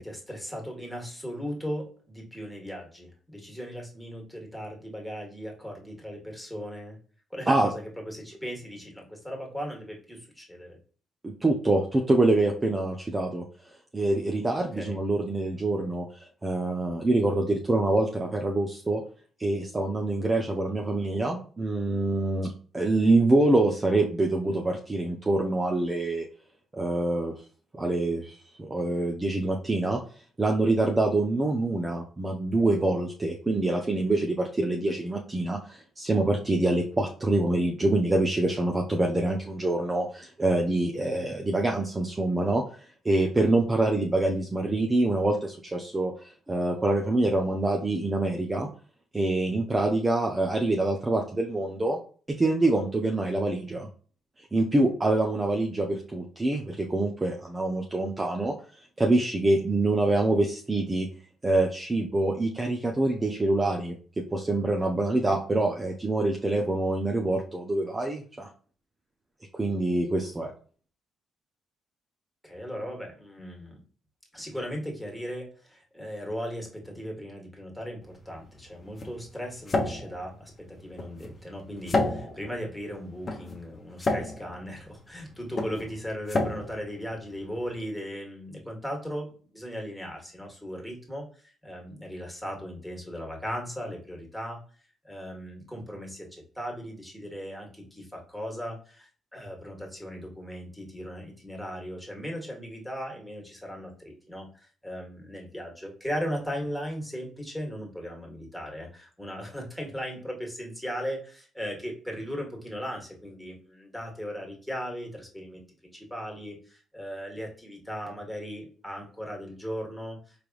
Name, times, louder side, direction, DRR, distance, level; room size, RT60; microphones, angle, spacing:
voice 1, 0.0-7.0 7.3-10.8 14.7-15.0 72.4-73.8 74.3-94.6 95.0-115.6 115.9-120.4, equal, ahead, 0 dB, 1.8 m, -37 dB
voice 2, 11.2-13.4 13.9-19.0 19.4-26.3 26.7-27.3 27.7-30.0 30.4-42.6 43.0-48.7 49.1-52.0 52.3-53.9 54.5-58.5 59.0-61.1 61.4-68.5 69.5-70.5, right 2 dB, 20° right, 1 dB, 0.7 m, -25 dB
sound 1, 78.0-87.8, left 2 dB, 30° left, 1.0 m, -32 dB
4.7 x 3.3 x 2.5 m, 0.41 s
cardioid pair, 90°, 0 cm